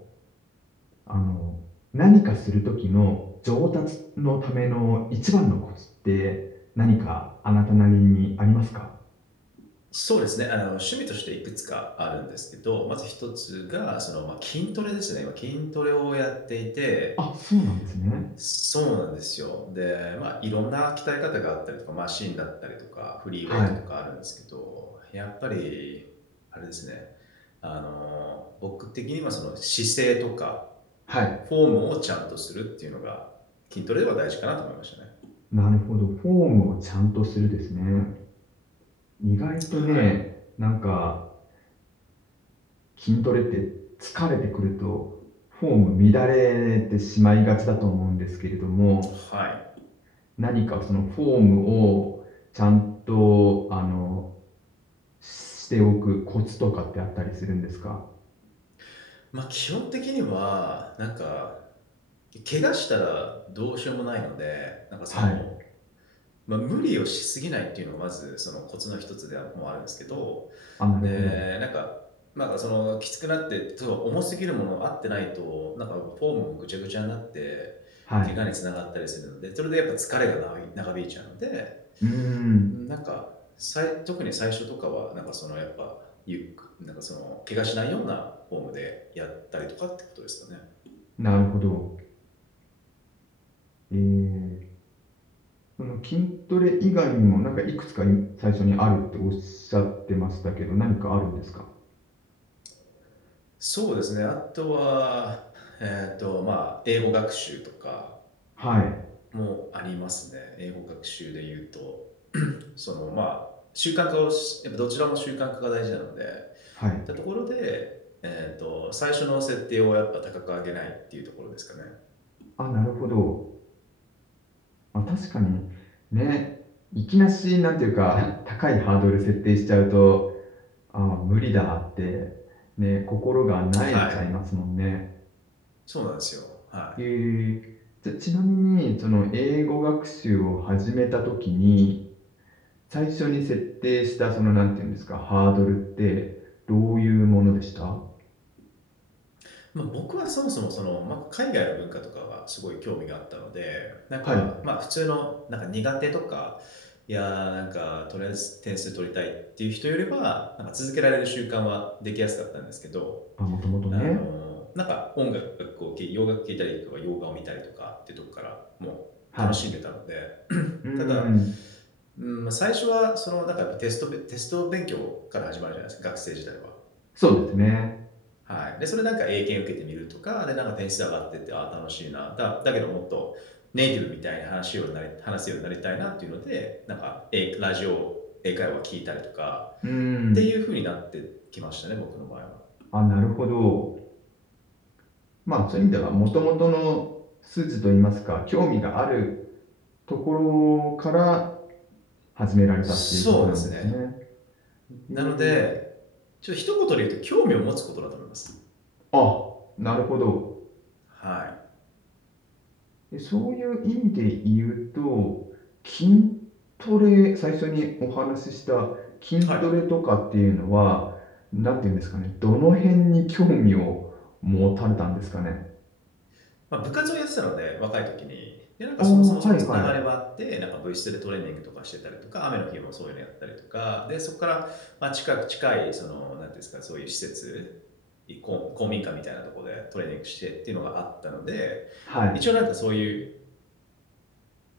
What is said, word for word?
あの、何かする時の上達のための一番のコツって何かあなたなりにありますか？そうですね。あの、趣味としていくつかあるんですけど、まず一つが、その、まあ、筋トレですね。今筋トレをやっていて、あ、そうなんですね。そうなんですよ。で、まあ、いろんな鍛え方があったりとか、マシンだったりとか、フリーウェイトとはい。かあるんですけど、やっぱり、あれですね。あの、僕的にはその姿勢とか、はい。フォームをちゃんとするっていうのが、筋トレでは大事かなと思いましたね。なるほど。フォームをちゃんとするですね。意外とはい。ね、なんか筋トレって疲れてくるとフォーム乱れてしまいがちだと思うんですけれども、はい。何かそのフォームをちゃんとあのしておくコツとかってあったりするんですか？まあ、基本的には、なんか、怪我したらどうしようもないので、なんかそはい。の、まあ、無理をしすぎないっていうのがまずそのコツの一つでもあるんですけど、あ、なるほど。で、なんか、なんかそのきつくなって、そう重すぎるもの合ってないと、なんかフォームもぐちゃぐちゃになって、はい。怪我につながったりするので、それでやっぱ疲れが長い長引いちゃうので、うーん。なんか、さい特に最初とかは、なんかそのやっぱ、ゆっくなんかその怪我しないようなフォームでやったりとかってことですかね。なるほど。えー、その筋トレ以外にもなんかいくつか最初にあるっておっしゃってましたけど、何かあるんですか？そうですね。あとは、えっと、まあ、英語学習とかはい。もありますね。英語学習で言うと、その、まあ、習慣化をし、やっぱどちらも習慣化が大事なので、はい。ったところで、えっと、最初の設定をやっぱ高く上げないっていうところですかね。あ、なるほど。まあ、確かにね、いきなしなんていうか、高いハードル設定しちゃうと、ああ、無理だってね、心が萎えちゃいはい。ますもんね。そうなんですよ。えはー、じゃ、ちなみにその英語学習を始めた時に、最初に設定したそのなんていうんですか、ハードルってどういうものでした？い。まあ、僕はそもそもその、まあ、海外の文化とかがすごい興味があったので、なんはい。か、まあ、普通のなんか苦手とか、いやーなんかとりあえず点数取りたいっていう人よりは、なんか続けられる習慣はできやすかったんですけど、あ、もともとあね。の、なんか音楽を聴い洋楽聴いたりとか洋画を見たりとかっていうとこからもうはい。楽しんでたので、うーただ、ん。うん、まあ、最初はそのなんかテストべテスト勉強から始まるじゃないですか、学生時代は。そうですね。はい。で、それなんか英検受けてみるとか、で、なんか点数上がってって、ああ、楽しいな。だ、だけどもっとネイティブみたいに話すようになり、話すようになりたいなっていうので、なんか、英ラジオ、英会話聞いたりとか、うーっていん。う風になってきましたね、僕の場合は。あ、なるほど。まあ、そういう意味では、もともとの筋といいますか、興味があるところから始められたっていうことそうでなんですね。すね。えなのー、で、ちょっと一言で言うと興味を持つことだと思います。あ、なるほど。はい。で、そういう意味で言うと、筋トレ、最初にお話しした筋はい。トレとかっていうのは、なんていうんですかね、どの辺に興味を持たれたんですかね？まあ、部活をやってたので、若い時に。で、なんかああ、そもそもそのつながりはいはい。はあって、なんか部室でトレーニングとかしてたりとか、雨の日もそういうのやったりとか、で、そこから、まあ、近く近い、その、なんていうんですか、そういう施設、い公公民館みたいなところでトレーニングしてっていうのがあったので、はい。一応なんかそういう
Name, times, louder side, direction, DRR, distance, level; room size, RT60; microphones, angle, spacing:
voice 1, 1.1-1.5 1.9-3.2 3.4-5.7 6.0-6.3 6.8-8.9 17.2-18.3 23.4-23.7 31.1-31.3 35.5-38.1 39.2-40.2 40.6-41.2 43.0-43.6 44.0-45.0 45.5-49.1 50.4-52.1 52.5-52.8 53.1-54.2 55.2-58.0 65.1-65.4 70.8-71.4 78.1-78.3 82.0-82.7 91.2-91.8 93.9-94.6 95.8-101.6 108.6-109.0 116.8-117.0 122.6-123.3 124.9-125.6 126.1-126.4 126.9-130.2 130.9-132.3 132.8-135.0 137.0-137.6 138.0-142.0 142.9-146.2 146.7-148.0 154.2-154.5 163.4-164.2 169.3-169.6 170.8-171.5 177.2-177.9 189.8-190.4 192.9-193.9 195.5-197.0 197.5-199.3 200.1-201.4 202.4-204.1 205.1-205.6 209.1-209.4 209.8-210.4 213.1-215.3 215.8-216.3 216.8-218.9 219.2-221.0 221.5-224.0 224.4-225.6 229.0-229.9 242.1-242.4, left 1 dB, 10° left, -3 dB, 0.7 m, -22 dB
voice 2, 9.9-17.1 18.4-26.0 26.5-27.0 27.6-30.6 31.5-33.2 33.7-35.1 39.7-40.1 49.1-49.6 58.8-61.6 62.5-65.5 66.5-71.9 72.4-77.7 78.2-81.7 82.7-83.2 83.6-85.9 86.3-89.9 90.2-90.6 103.6-108.1 109.3-112.0 112.3-113.5 113.7-116.8 117.2-117.8 118.2-121.9 133.8-134.2 135.9-136.9 149.4-159.3 159.6-163.2 163.9-167.9 168.3-169.0 169.4-171.3 172.2-176.7 178.5-188.1 188.4-189.6 190.3-191.2 191.5-192.6 202.8-203.9 204.9-205.8 206.4-208.5 211.1-211.5 219.5-219.6 226.7-237.7 238.3-243.3, left 1 dB, 40° left, 2 dB, 1.0 m, -28 dB
6.6 x 3.2 x 4.9 m, 0.71 s
head